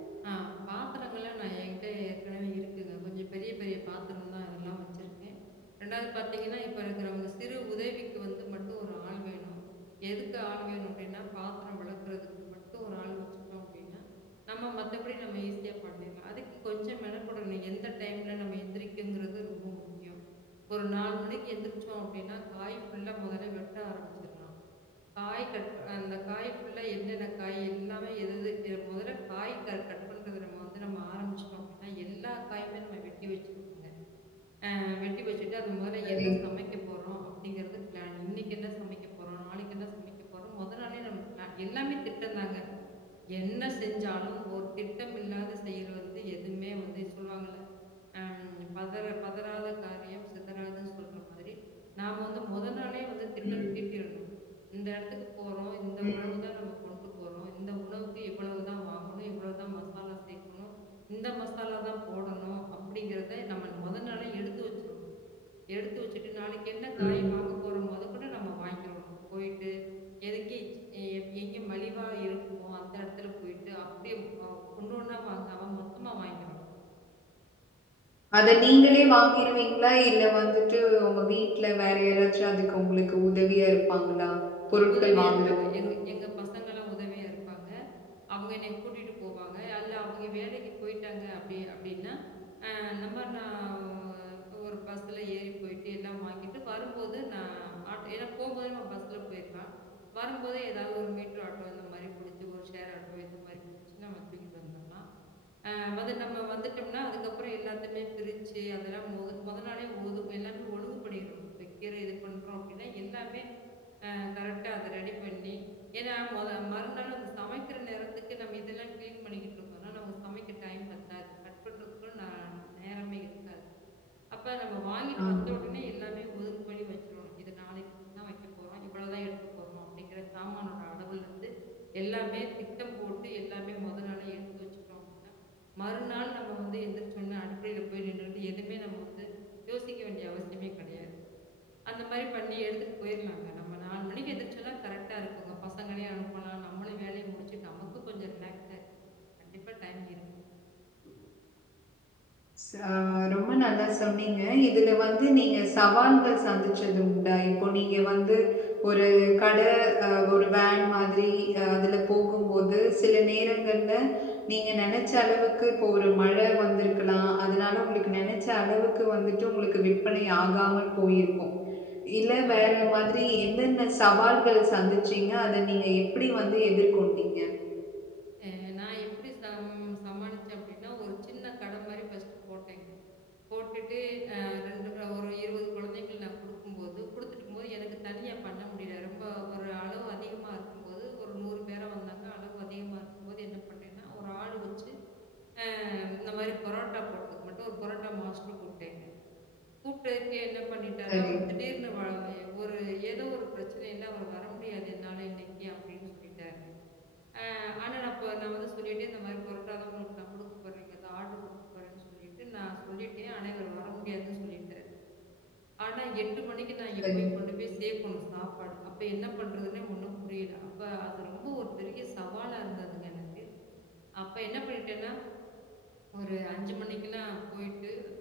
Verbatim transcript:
ஆ பாத்திரங்கள்லாம் நான் என்கிட்ட ஏற்கனவே இருக்குங்க. கொஞ்சம் பெரிய பெரிய பாத்திரம் தான் அதெல்லாம் வச்சிருக்கேன். ரெண்டாவது பார்த்தீங்கன்னா, இப்ப இருக்கிறவங்க சிறு உதவிக்கு வந்து மட்டும் ஒரு ஆள் வேணும். எதுக்கு ஆள் வேணும் அப்டின்னா, பாத்திரம் விளக்குறதுக்கு மட்டும் ஒரு ஆள் வச்சுட்டோம் அப்டின்னா, நம்ம மத்தபடி நம்ம ஈஸியா பண்ணிடலாம். அதுக்கு கொஞ்சம் மெனப்படணும். எந்த டைம்ல நம்ம எந்திரிக்கங்கிறது ரொம்ப முக்கியம். ஒரு நாலு மணிக்கு எந்திரிச்சோம் அப்டின்னா, காய் ஃபுல்லா முதல்ல வெட்ட ஆரம்பிச்சிரலாம். காய் கட் அந்த காய் ஃபுல்லா என்னென்ன காய் எல்லாமே எது எது முதல்ல காய் க கட் பண்றது நம்ம வந்து நம்ம ஆரம்பிச்சுட்டோம் அப்டின்னா, எல்லா காயுமே நம்ம வெட்டி வச்சுக்கணுங்க. அ வெட்டி வச்சுட்டு அது முதல்ல சரி. என்ன சமைக்க போறோம் அப்படிங்கிறது பிளான். இன்னைக்கு என்ன சமைக்க போறோம்? நாளைக்கு என்ன சமைக்க போறோம்? மொத நாளே நம்ம பிளான் எல்லாமே திட்டம் தாங்க. என்ன செஞ்சாலும் ஒரு திட்டம் இல்லாத செயல் வந்து எதுவுமே வந்து சொல்லுவாங்கல்ல, அம் பதற பதறாத காரியம் சிதறாதுன்னு சொல்ற மாதிரி, நாம வந்து மொத நாளே வந்து திட்டம் ம். தீட்டிறணும். இந்த இடத்துக்கு போறோம், இந்த உணவு ம். தான் நம்ம கொண்டு போறோம். இந்த உணவுக்கு இவ்வளவு தான் வாங்கணும், இவ்வளவு தான் மசாலா சேர்க்கணும், இந்த மசாலா தான் போடணும் அப்படிங்கிறத நம்ம மொத நாளே எடுத்து வச்சுரணும். எடுத்து வச்சுட்டு நாளைக்கு என்ன காய் ம். வாங்க போறோம் மொதற்கொண்டு நம்ம வாங்கிக்கிறணும். போயிட்டு எதுக்கு எ எங்கே மலிவா இருக்குமோ அந்த இடத்துல போயிட்டு அப்படியே அ ஒண்ணு ஒண்ணா வாங்காம மொத்தமா வாங்கிக்கிறணும். அத நீங்களே வாங்கிருவீங்களா? இல்ல வந்துட்டு உங்க வீட்ல வேற யாராச்சும் அதுக்கு உங்களுக்கு உதவியா இருப்பாங்களா? பொருட்கள் உதவியா இருப்பாங்க. எங்க வாங்குறதுக்கு? எங்க பசங்கலாம் உதவியா இருப்பாங்க. அவங்க என்னைய கூட்டிட்டு போவாங்க. அல்ல அவங்க வேலைக்கு போயிட்டாங்க அப்படி அப்படின்னா, அ நம்ம நான் ஒரு பஸ்ஸில ஏறி போயிட்டு எல்லாம் வாங்கிட்டு வரும்போது நான் ஆட்டோ ஏன்னா போம்போதே நம்ம பஸ்ஸில போயிரலாம். வரும்போதே ஏதாவது ஒரு மீட்டர் ஆட்டோ இந்த மாரி புடிச்சு, ஒரு ஷேர் ஆட்டோ இந்த மாரி புடிச்சு நம்ம தூக்கிட்டு வந்துரலாம். அ வந்து நம்ம வந்துட்டோம்னா, அதுக்கப்புறம் எல்லாத்தையுமே பிரிச்சு அதெல்லாம் மொத மொத நாளே ஒது எல்லாமே ஒழுங்கு பண்ணிரணும். வைக்கிற இது பண்றோம் அப்படின்னா, எல்லாமே அ கரெக்ட்டா அத ரெடி பண்ணி ஏன்னா மொத மறுநாள் அந்த சமைக்கிற நேரத்துக்கு நம்ம இதெல்லாம் கிளீன் பண்ணிக்கிட்டு இருந்தோம்னா, நமக்கு சமைக்க டைம் பத்தாது. கட் பண்றதுக்குள்ள நான் நேரமே இருக்காது. அப்ப நம்ம வாங்கிட்டு வந்த ஆமா. உடனே எல்லாமே ஒதுக்கு பண்ணி வச்சுரணும். இது நாளைக்கு தான் வைக்க போறோம். இவ்வளோதான் எடுக்க போறோம் அப்படிங்கிற சாமானோட அளவுலேருந்து எல்லாமே திட்டம் போட்டு எல்லாமே மொத நாளே எடுத்து வச்சுட்டோம் அப்படின்னா, மறுநாள் நம்ம வந்து எந்திரிச்சோனே அடுப்படியில போய் நின்னுட்டு எதுவுமே நம்ம வந்து யோசிக்க வேண்டிய அவசியமே கிடையாது. அந்த மாரி பண்ணி எடுத்துட்டு போயிரலாங்க. நம்ம நாலு மணிக்கு எந்திரிச்சோம்னா கரெக்ட்டா இருக்குங்க. பசங்களையும் அனுப்பலாம். நம்மளும் வேலைய முடிச்சுட்டு நமக்கும் கொஞ்சம் ரிலாக்ஸா இருக்கலாம். கண்டிப்பா டைம் இருக்கும். ஸ் ஆ ரொம்ப நல்லா சொன்னீங்க. இதுல வந்து நீங்க சவால்கள் சந்திச்சது உண்டா? இப்போ நீங்க வந்து ஒரு கடை அ ஒரு வேன் மாதிரி அ அதுல போகும்போது, சில நேரங்கள்ல நீங்க நெனச்ச அளவுக்கு இப்போ ஒரு மழை வந்திருக்கலாம். அதனால உங்களுக்கு நெனச்ச அளவுக்கு வந்துட்டு உங்களுக்கு விற்பனை ஆகாமல் போயிருக்கும். இல்ல ஆமா. வேற மாதிரி என்னென்ன சவால்கள் சந்திச்சீங்க? அத நீங்க எப்படி வந்து எதிர்கொண்டீங்க? அ நான் எப்படி சம் சமாளிச்சேன் அப்படின்னா, ஒரு சின்ன கடை மாரி ஃபர்ஸ்ட்டு போட்டேங்க. போட்டுட்டு அ ரெண்டு ஒரு இருபது குழந்தைங்களுக்கு நான் குடுக்கும்போது, குடுத்துட்டுருக்கும்போது எனக்கு தனியா பண்ண முடியல. ரொம்ப ஒரு அளவு அதிகமா இருக்கும்போது, ஒரு நூறு பேரா வந்தாங்க. அளவு அதிகமா இருக்கும்போது என்ன பண்ணேன்னா, ஒரு ஆள் வச்சு அ இந்த மாரி பரோட்டா போடுறதுக்கு மட்டும் ஒரு பரோட்டா மாஸ்டர் கூப்பிட்டேங்க. கூப்பிட்டதுக்கு என்ன பண்ணிட்டாரு, சரி. அவர் திடீர்னு வ ஒரு ஏதோ ஒரு பிரச்சனையில அவர் வர முடியாது என்னால இன்னைக்கு அப்படின்னு சொல்லிட்டாருங்க. அ ஆனா நான் இப்ப நான் வந்து சொல்லிட்டேன், இந்த மாரி பரோட்டா தான் உங்களுக்கு நான் குடுக்க போறேங்க. இந்த ஆர்டர் குடுக்க போறேன்னு சொல்லிட்டு நான் சொல்லிட்டேன். ஆனா இவர் வர முடியாதுன்னு சொல்லிட்டாரு. ஆனா எட்டு மணிக்கு நான் இங்க சரி. போய் கொண்டு போய் சேர்க்கணும் சாப்பாடு. அப்ப என்ன பண்றதுன்னே ஒண்ணும் புரியல. அப்ப அது ரொம்ப ஒரு பெரிய சவாலா இருந்ததுங்க எனக்கு. அப்ப என்ன பண்ணிட்டேன்னா, ஒரு அஞ்சு மணிக்கெல்லாம் போயிட்டு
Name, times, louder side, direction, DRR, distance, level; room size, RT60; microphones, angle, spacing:
voice 1, 0.2-5.4 5.8-9.6 10.0-14.0 14.5-20.2 20.7-24.5 25.2-33.9 34.6-42.6 43.3-47.6 48.1-51.6 52.0-54.2 54.7-60.7 61.1-65.1 65.7-69.8 70.2-76.6 78.4-78.6 84.9-87.9 88.3-92.2 92.6-99.7 100.1-103.6 104.0-105.0 105.6-113.5 114.0-115.6 115.9-123.6 124.3-127.8 128.2-129.3 129.6-131.5 131.9-132.5 132.8-135.3 135.8-139.3 139.7-141.1 141.9-149.1 149.4-150.2 172.4-172.9 178.4-183.0 183.5-195.0 195.6-199.1 199.8-206.7 207.3-214.9 215.8-223.5 224.1-225.2 226.1-228.1, right 1 dB, 45° right, 3 dB, 0.6 m, -40 dB
voice 2, 36.0-36.4 53.4-53.8 56.0-56.2 67.0-67.4 78.3-84.4 84.7-85.5 125.2-125.6 152.6-171.5 172.1-177.5 201.1-201.5 217.0-217.3, equal, 10° left, 0 dB, 0.4 m, -24 dB
7.8 x 5.6 x 2.6 m, 2.6 s
head